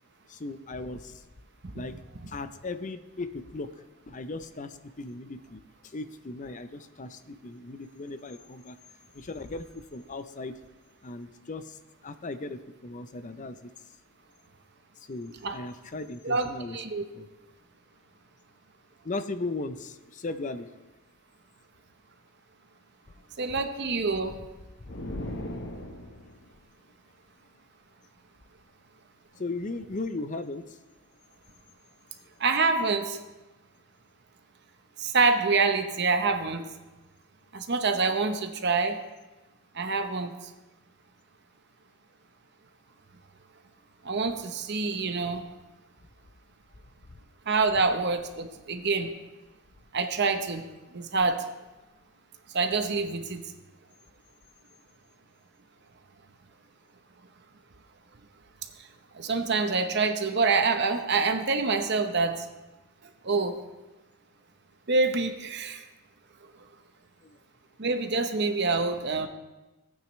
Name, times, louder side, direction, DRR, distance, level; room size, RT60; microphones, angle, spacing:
voice 1, 0.3-1.3 1.7-2.0 2.3-8.8 9.1-10.6 11.0-13.7 15.0-16.8 17.1-17.3 19.0-20.7 25.2-25.5 29.3-30.8 67.2-67.4, left 3 dB, 35° left, 11 dB, 0.6 m, -37 dB
voice 2, 16.7-17.0 23.4-24.4 32.4-33.2 35.0-36.7 37.5-39.0 39.7-40.4 44.0-45.5 47.5-49.2 49.9-51.5 52.5-53.5 58.8-58.9 59.1-62.5 63.2-63.6 64.9-65.8 67.8-69.3, right 4 dB, 50° right, 8 dB, 0.9 m, -26 dB
sound 1, 24.8-26.4, left 1 dB, 55° left, 1.1 m, -37 dB
16.5 x 8.9 x 3.1 m, 1.1 s
head